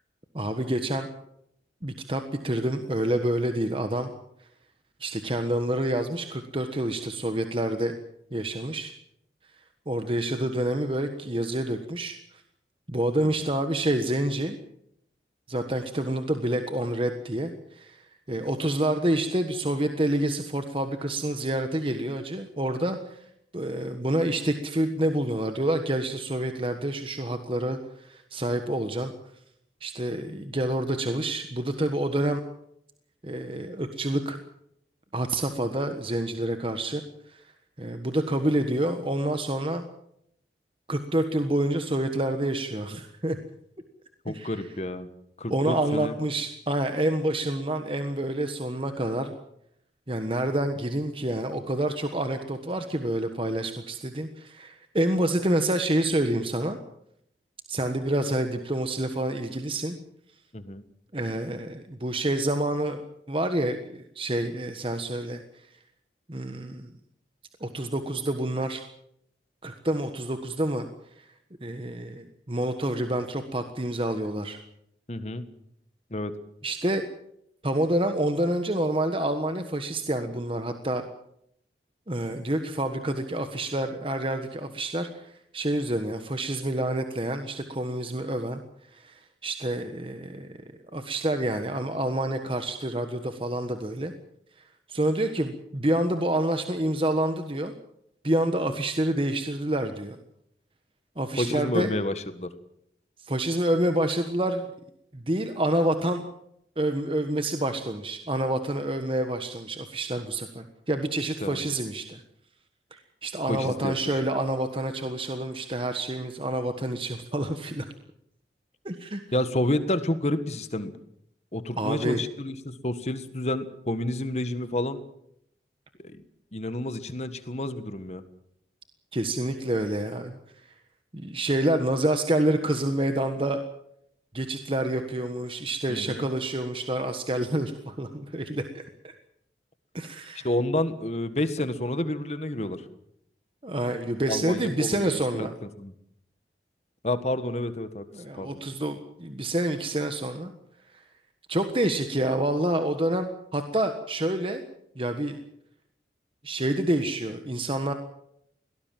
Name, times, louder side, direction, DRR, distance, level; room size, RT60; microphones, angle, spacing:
voice 1, 0.3-1.1 1.8-4.1 5.0-7.9 8.3-8.9 9.9-12.4 12.9-14.6 15.5-23.2 23.5-29.1 29.8-32.4 33.2-34.4 35.1-37.0 37.3-37.4 37.8-39.8 40.9-43.4 44.3-44.6 45.5-49.3 50.1-56.8 57.7-60.0 61.1-63.0 63.3-65.4 66.3-66.9 67.6-68.8 69.6-70.9 71.6-74.6 76.6-77.0 77.6-81.0 82.1-85.3 85.5-88.6 88.9-90.5 90.9-94.1 94.9-97.7 98.2-100.2 101.2-101.9 103.2-104.7 105.1-106.3 106.8-112.2 112.9-117.9 118.8-119.2 121.8-122.2 129.1-130.4 131.1-133.6 134.3-139.2 139.9-140.5 143.6-145.5 148.1-150.5 150.9-151.0 151.5-154.6 154.9-155.4 156.4-157.9, right 1 dB, 30° right, 7 dB, 1.4 m, -28 dB
voice 2, 44.2-45.1 45.4-46.1 60.5-60.8 75.1-75.5 76.1-76.3 101.4-102.5 111.4-111.7 113.5-113.9 119.3-121.0 121.5-125.0 126.0-126.2 126.5-128.2 135.9-136.3 140.4-142.8 144.3-145.5 145.8-145.9 147.0-148.0 148.4-148.5, left 1 dB, 40° left, 11 dB, 1.6 m, -29 dB
23.0 x 18.0 x 7.6 m, 0.73 s
head